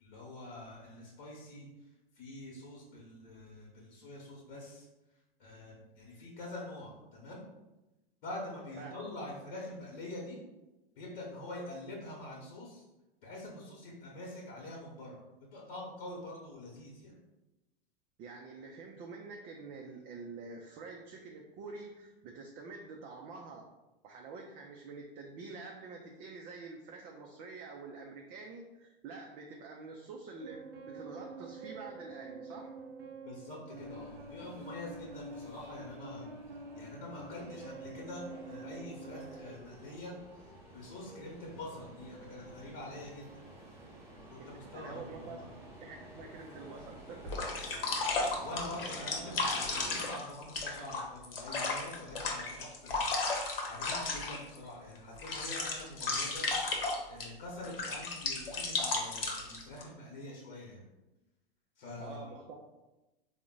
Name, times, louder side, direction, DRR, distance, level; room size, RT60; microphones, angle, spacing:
voice 1, 0.0-1.7 2.1-4.9 5.4-7.5 8.2-10.4 11.0-12.8 13.2-15.2 15.5-17.2 33.2-43.4 44.3-45.5 47.6-53.1 53.7-60.8 61.8-62.2, left 1 dB, 50° left, -4 dB, 1.0 m, -45 dB
voice 2, 18.2-23.7 24.0-32.7 44.4-45.4 45.8-47.4 62.0-62.5, right 4 dB, 30° right, 1 dB, 0.4 m, -47 dB
sound 1, 30.4-39.5, right 2 dB, 80° right, 0.5 m, -47 dB
sound 2, 33.7-50.0, right 1 dB, 10° right, 0.9 m, -52 dB
sound 3, 46.5-46.6 47.3-54.6 55.0-57.3 57.6-59.8, left 3 dB, 75° left, 0.9 m, -34 dB
3.7 x 2.1 x 3.6 m, 1.0 s
figure-of-eight pair, 95°, 29 cm